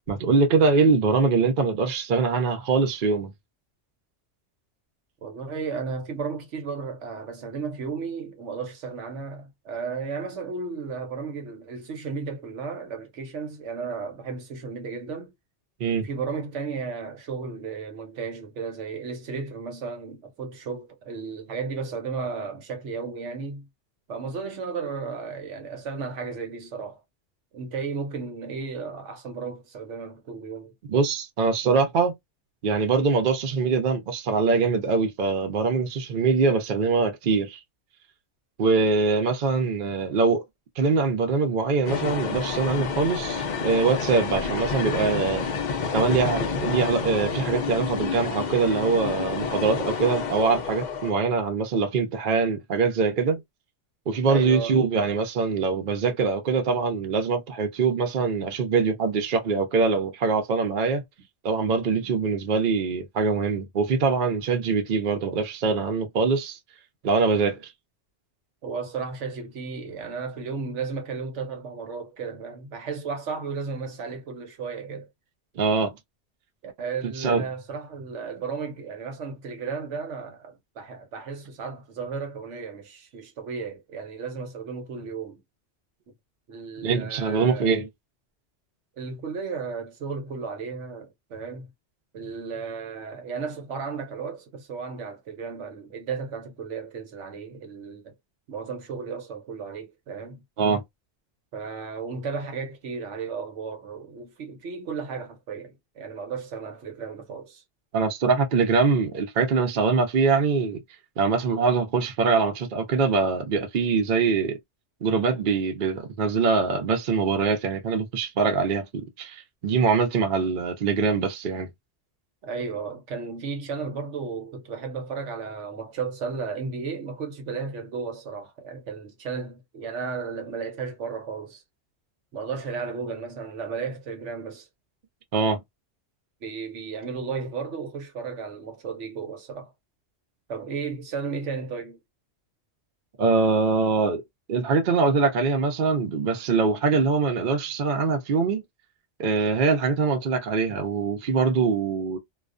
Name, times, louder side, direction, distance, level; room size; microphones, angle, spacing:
voice 1, 0.1-3.3 15.8-16.1 30.9-32.1 32.6-37.6 38.6-40.4 40.8-45.4 45.9-53.4 54.1-61.0 61.4-66.6 67.0-67.7 75.6-75.9 77.0-77.4 86.8-87.9 100.6-100.8 107.9-110.8 111.2-114.6 115.0-121.7 135.3-135.6 143.2-144.2 144.5-148.6 149.2-152.2, right 4 dB, 50° right, 0.7 m, -23 dB
voice 2, 5.2-15.3 15.9-23.7 24.1-27.0 27.5-30.8 54.3-54.8 68.6-75.1 76.6-85.4 86.5-87.7 89.0-91.7 92.1-98.1 98.5-100.4 101.5-107.6 122.4-131.6 132.3-134.7 136.4-139.7 140.5-142.0, right 5 dB, 75° right, 1.1 m, -34 dB
nákladní vlak, 41.8-51.1, left 5 dB, 55° left, 0.5 m, -29 dB
2.3 x 2.2 x 2.4 m
omnidirectional pair, 1.2 m